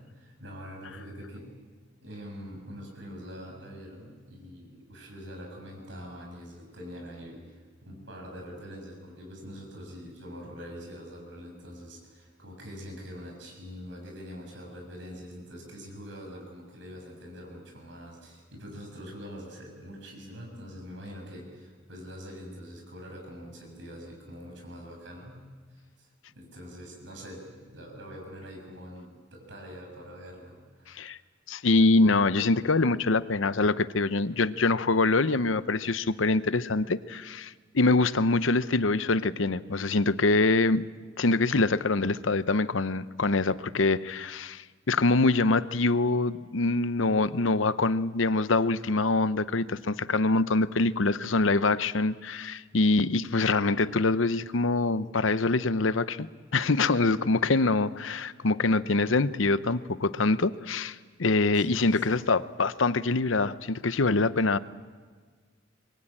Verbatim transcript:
No, no, no, fíjate que, em, unos primos la la vieron y, ush, o sea, la comentaban y eso, tenían ahí un par de referencias, porque, pues, nosotros sí somos re viciados al LOL, entonces, como que decían que era una chimba, que tenía muchas referencias, entonces que si jugabas LOL como que le ibas a entender mucho más, y pues nosotros jugamos hace muchísimo, entonces me imagino que, pues, la serie entonces cobrará como un sentido así como mucho más bacano. Entonces, no sé, la, la voy a poner ahí como en ta- tarea para verlo. Sí, no, yo siento que vale mucho la pena, o sea, lo que te digo, yo, yo, yo no juego LOL y a mí me pareció súper interesante y me gusta mucho el estilo visual que tiene, o sea, siento que, siento que sí la sacaron del estadio también con, con esa, porque es como muy llamativo, no, no va con, digamos, la última onda que ahorita están sacando un montón de películas que son live action y, y pues realmente tú las ves y es como, para eso le hicieron live action, entonces como que no, como que no tiene sentido tampoco tanto. Eh, y siento que esa está bastante equilibrada. Siento que sí vale la pena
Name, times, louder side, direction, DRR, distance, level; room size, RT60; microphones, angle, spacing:
voice 1, 0.1-1.5 2.0-25.4 25.7-26.1 26.4-31.1 61.5-62.2, equal, 65° right, 1 dB, 7.0 m, -44 dB
voice 2, 31.5-40.9 41.2-64.6, left 3 dB, 75° left, 14 dB, 0.8 m, -25 dB
25.0 x 23.0 x 8.8 m, 1.6 s
head